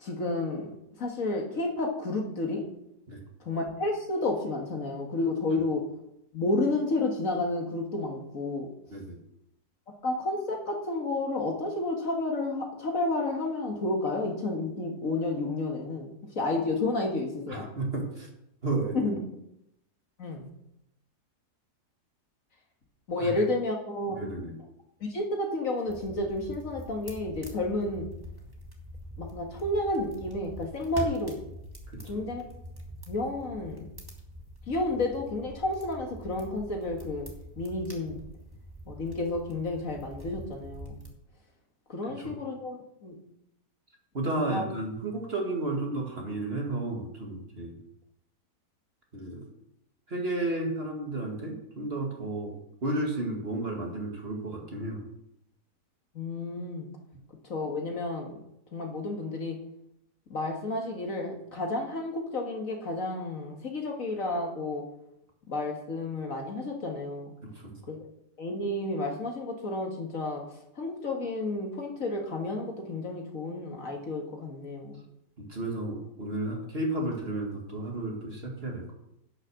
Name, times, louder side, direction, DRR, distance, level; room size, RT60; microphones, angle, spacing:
voice 1, 0.0-0.7 1.0-2.7 3.4-5.8 6.3-8.7 10.0-17.7 18.9-19.2 20.2-20.5 23.1-24.2 25.0-28.1 29.2-31.4 32.1-32.5 33.1-33.8 34.7-37.3 37.6-38.2 38.9-41.0 41.9-43.1 44.3-44.6 56.2-56.9 57.5-58.3 58.7-59.6 60.3-64.9 65.5-67.3 67.9-68.0 68.4-70.4 70.8-75.0, left 2 dB, 55° left, 1 dB, 2.0 m, -31 dB
voice 2, 17.5-18.3 18.6-19.1 23.2-23.3 24.1-24.5 31.9-32.2 42.2-42.3 44.1-47.8 49.1-49.5 50.1-52.5 52.8-55.1 67.4-67.8 75.4-78.9, right 2 dB, 35° right, 0 dB, 2.2 m, -32 dB
sound 1, 25.9-41.1, equal, 15° right, 1.7 m, -44 dB
11.0 x 6.5 x 6.5 m, 0.80 s
omnidirectional pair, 1.7 m